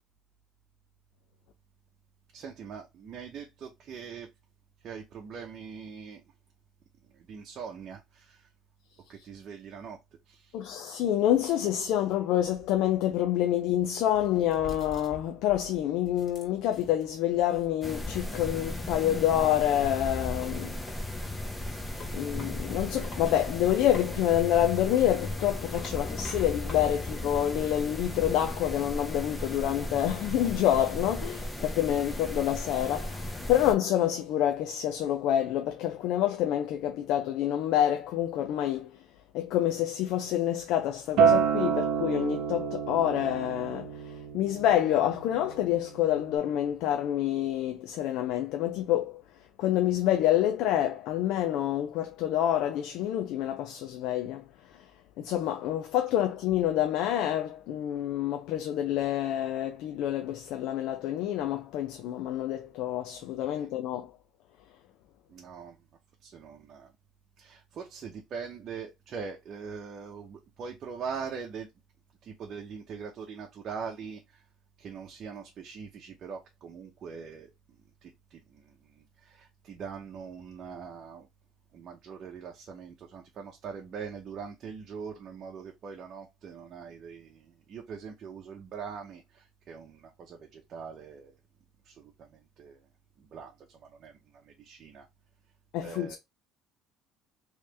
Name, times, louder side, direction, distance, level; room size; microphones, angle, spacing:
voice 1, 2.3-4.3 4.8-6.2 7.1-8.5 9.1-10.0 10.3-10.6 63.5-63.7 65.3-65.8 66.2-66.9 67.4-71.7 72.2-74.4 74.8-77.5 78.0-81.3 81.7-91.4 91.8-92.8 93.2-95.1 95.8-96.1, right 6 dB, 50° right, 0.8 m, -42 dB
voice 2, 10.5-20.8 22.1-39.0 39.3-49.2 49.6-54.4 55.2-64.1 95.7-96.1, left 11 dB, 75° left, 0.5 m, -27 dB
sound 1, 12.5-19.7 20.4-27.4, left 3 dB, 35° left, 2.2 m, -49 dB
sound 2, 17.8-33.7, left 1 dB, 10° left, 0.8 m, -36 dB
Acoustic guitar, 41.2-46.4, right 8 dB, 70° right, 0.8 m, -29 dB
3.2 x 3.1 x 3.3 m
cardioid pair, 110°, 0 cm